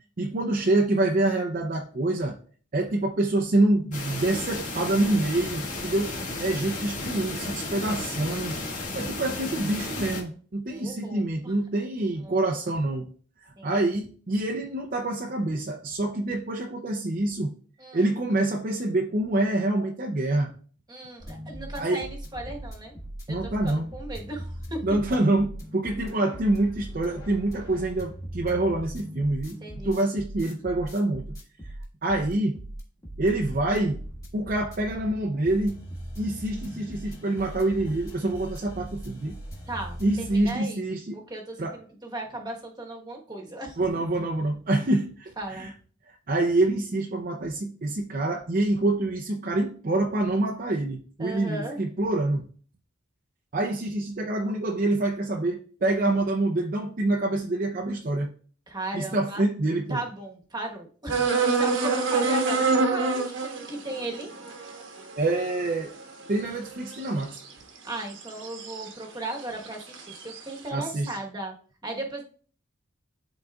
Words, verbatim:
E quando chega que vai ver a realidade da coisa, é tipo a pessoa sendo decepada no meio, entendeu? É gente destruindo, se despedaçando. É tipo é feito bicho mesmo. Não tem Uhum. sentimento, não tem É, coração, não. sim. Aí, e ele não tá com essa cabeça. Só que depois que acontece isso, ele Hum, começa a perceber como é realmente a guerra. hum, não tá saindo Aí, spoiler não, né? Eu não tô tá ficando não. com medo. Não tá não. Porque tipo, lá tem muita história, tem muita coisa ainda que vai rolar nesse filme, viu? Tu vai Entendi. assistir ele, tu vai gostar muito. Aí, ele vai, o cara pega na mão dele, insiste, insiste, insiste pra ele matar o inimigo. Eu só vou botar essa parte do filme, viu? Tá, termina Insiste, aí. insiste. Porque eu tô Pra... sentindo que tu vai acabar soltando alguma coisa. Vou não, vou não, vou não. Fala. Aí ele insiste pra matar esse, esse cara, e enquanto isso o cara implora pra não matar ele. O inimigo Aham. fica implorando. Aí insiste, insiste, aquela agonia, ele faz, quer saber, pega a arma da mão dele, dá um tiro na cabeça dele e acaba a história. Isso na Caramba. frente dele, pô. Tá bom, parou. Sabe o que eu vou fazer agora? Que tem ele? É... Tem na Netflix e na Max. Ah, então eu vou procurar agora pra assistir, porque eu fiquei Assiste. interessada. Aí depois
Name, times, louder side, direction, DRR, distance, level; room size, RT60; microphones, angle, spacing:
voice 1, 0.2-2.4 2.7-6.1 6.4-8.6 8.9-13.1 13.6-17.5 17.9-20.5 21.7-22.1 23.3-23.9 24.8-31.4 32.0-32.6 33.2-34.0 34.3-35.8 36.2-39.3 40.0-41.2 41.6-41.8 43.8-45.7 46.3-52.5 53.5-58.3 58.9-60.0 65.2-65.9 66.3-67.4 70.7-71.2, right 2 dB, 45° right, 0 dB, 0.6 m, -26 dB
sound 1, 3.9-10.2, left 2 dB, 40° left, 1.9 m, -33 dB
voice 2, 10.7-11.5 12.2-12.4 13.6-13.7 17.8-18.1 20.9-22.9 23.3-25.0 29.6-30.0 39.7-40.8 41.1-43.8 45.4-45.7 51.2-51.8 58.7-59.4 59.9-64.3 67.8-71.5 71.8-72.2, right 1 dB, 20° right, 1 dB, 1.2 m, -36 dB
sound 2, 21.2-40.6, right 1 dB, 20° left, 1.6 m, -40 dB
sound 3, 61.1-67.5 68.1-68.9 69.2-70.4, right 4 dB, 70° right, 1.2 m, -27 dB
11.5 x 4.0 x 2.3 m, 0.43 s
head